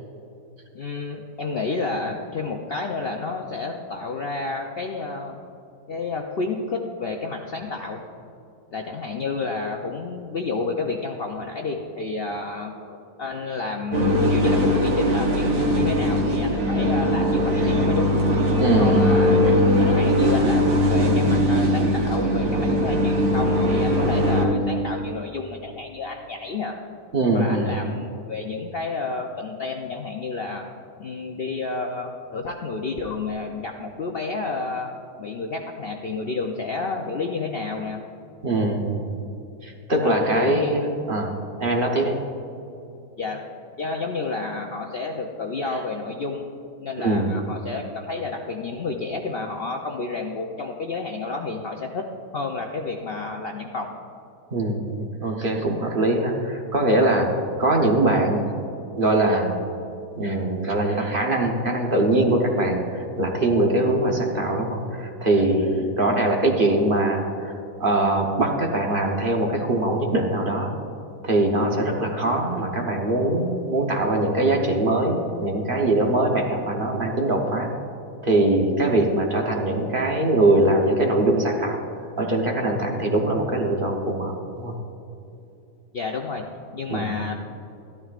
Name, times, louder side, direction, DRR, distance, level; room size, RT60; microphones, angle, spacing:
voice 1, 0.7-5.4 5.9-8.0 8.7-15.5 15.7-18.1 18.8-19.4 19.8-26.7 27.3-30.6 31.0-34.9 35.2-38.0 40.0-40.9 43.2-43.4 43.8-46.4 46.8-52.1 52.3-53.9 85.9-86.4 86.7-87.3, left 3 dB, 55° left, 2 dB, 0.6 m, -30 dB
sound 1, 13.9-24.4, equal, 65° right, 1.6 m, -20 dB
voice 2, 18.6-19.1 19.4-19.5 27.1-27.8 38.4-39.1 39.6-42.2 47.0-47.3 54.5-57.3 57.6-58.4 59.0-59.6 60.1-67.5 67.8-70.7 71.2-77.7 78.2-81.8 82.2-84.7 86.9-87.1, right 2 dB, 40° right, 1 dB, 1.0 m, -22 dB
13.0 x 12.0 x 2.5 m, 2.7 s
omnidirectional pair, 1.6 m